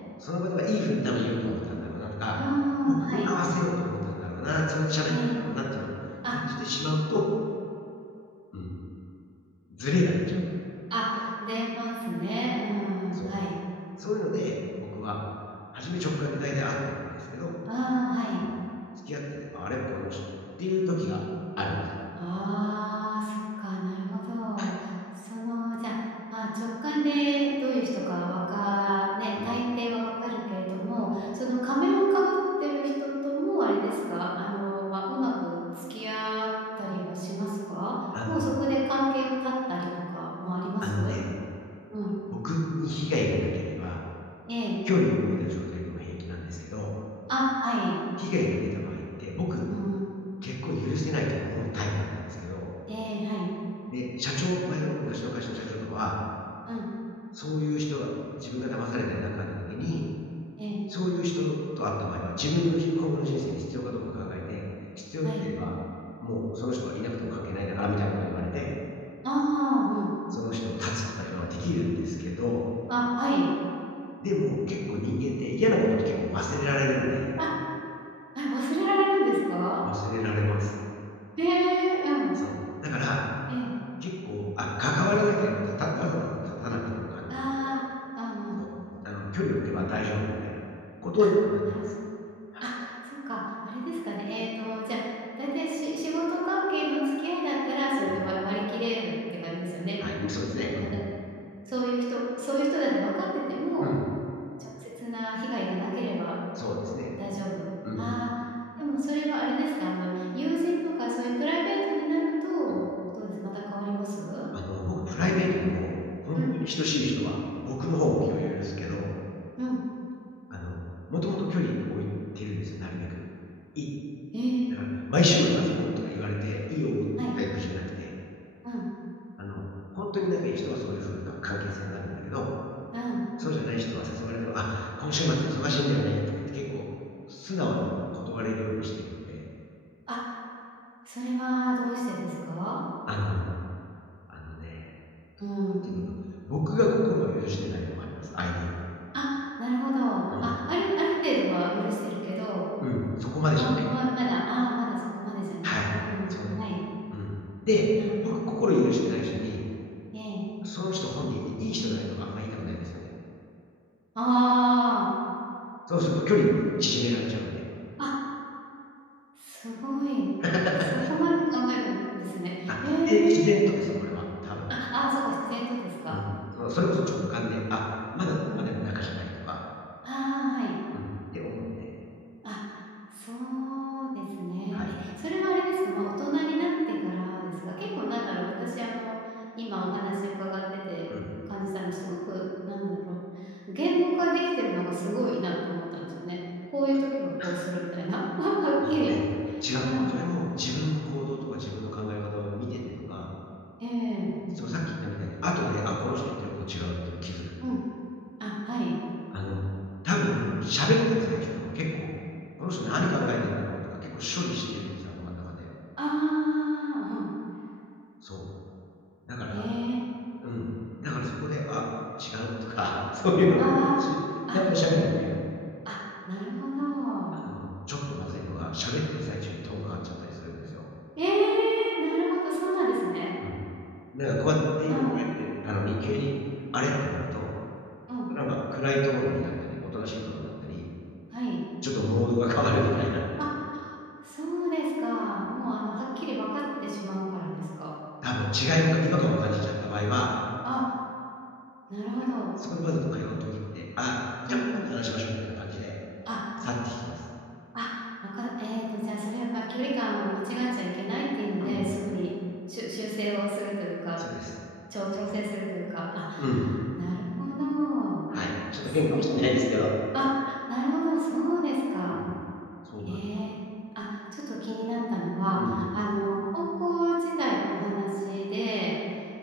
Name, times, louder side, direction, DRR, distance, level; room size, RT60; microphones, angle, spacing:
voice 1, 0.2-2.3 2.8-6.1 6.4-7.3 8.5-8.7 9.7-10.6 13.1-13.3 14.0-15.2 15.7-17.6 19.1-19.2 19.5-21.2 21.6-21.9 24.6-24.7 29.3-29.5 38.1-38.3 40.8-41.3 42.3-44.0 44.9-46.9 48.2-49.7 50.4-52.7 53.9-56.2 57.3-60.1 60.9-64.6 65.0-65.7 66.2-68.7 70.3-72.7 74.2-77.3 79.8-80.7 82.4-83.2 84.0-87.3 87.5-87.7 88.6-90.6 91.0-91.9 92.5-92.7 98.0-98.2 100.0-100.9 103.8-104.1 106.6-107.1 107.8-108.0 114.5-115.9 116.2-119.1 120.5-120.8 121.1-122.1 122.4-123.2 123.7-123.9 124.7-127.1 127.3-128.1 129.4-129.6 129.9-132.5 133.4-136.9 137.3-139.4 143.1-143.5 144.3-144.9 145.7-146.1 146.4-148.8 150.3-150.5 152.8-153.6 155.6-155.9 156.3-156.5 157.1-157.3 157.6-157.9 158.2-159.6 160.6-163.1 165.9-166.5 166.8-167.6 170.4-171.1 172.7-172.8 173.1-174.7 176.1-176.3 176.6-179.6 180.9-181.9 184.7-184.9 191.1-191.3 197.4-197.6 199.1-199.2 199.6-203.3 204.5-207.5 209.3-209.6 210.0-212.1 212.6-215.7 218.2-218.4 219.3-219.6 220.4-221.8 222.2-223.6 224.0-224.2 224.5-225.3 227.3-230.9 233.4-233.6 234.1-236.3 236.7-237.5 238.3-240.9 241.8-243.2 245.2-245.3 248.2-250.3 252.6-256.0 256.6-257.2 261.6-261.8 264.2-264.5 266.4-266.7 268.3-269.9 272.1-272.4 272.8-273.2 275.5-275.8, left 2 dB, 80° left, -1 dB, 0.5 m, -29 dB
voice 2, 2.4-3.3 5.1-5.4 6.2-6.4 10.9-13.6 17.7-18.4 22.2-25.0 25.2-25.9 26.3-35.6 35.9-36.5 36.8-41.2 41.9-42.1 44.5-44.8 47.3-48.0 49.7-50.0 52.9-53.5 56.7-56.9 60.6-60.8 65.2-65.5 69.2-70.1 72.9-73.5 77.4-77.5 78.4-79.8 81.4-82.4 83.5-83.7 87.3-87.8 88.2-88.6 91.7-92.0 92.6-99.1 99.4-100.0 100.8-101.0 101.7-103.9 104.6-106.4 107.2-107.7 108.0-108.3 108.8-114.5 116.4-116.5 119.6-119.8 124.3-124.7 127.2-127.3 128.6-128.9 132.9-133.2 140.1-140.4 141.1-142.8 145.4-145.9 149.1-152.7 153.5-156.8 158.0-158.1 160.1-160.4 164.2-165.1 168.0-168.1 169.4-170.3 171.1-173.5 174.8-176.1 178.3-178.6 180.0-180.8 182.4-182.8 183.2-189.2 189.6-191.1 191.5-196.4 196.7-199.1 199.5-200.1 201.2-201.3 203.8-204.3 207.6-207.8 208.4-209.0 216.0-217.3 219.5-220.0 223.6-224.0 224.5-224.6 225.9-227.4 231.2-233.3 234.9-235.2 238.1-238.3 241.3-241.6 243.4-243.9 244.2-247.9 250.6-250.8 251.9-252.5 254.5-254.8 256.3-256.6 257.7-262.4 262.7-264.2 264.9-266.4 266.9-268.3 269.0-269.6 270.1-272.2 273.0-273.6 274.0-278.9, right 1 dB, 25° right, -4 dB, 0.4 m, -29 dB
3.5 x 2.8 x 2.3 m, 2.5 s
head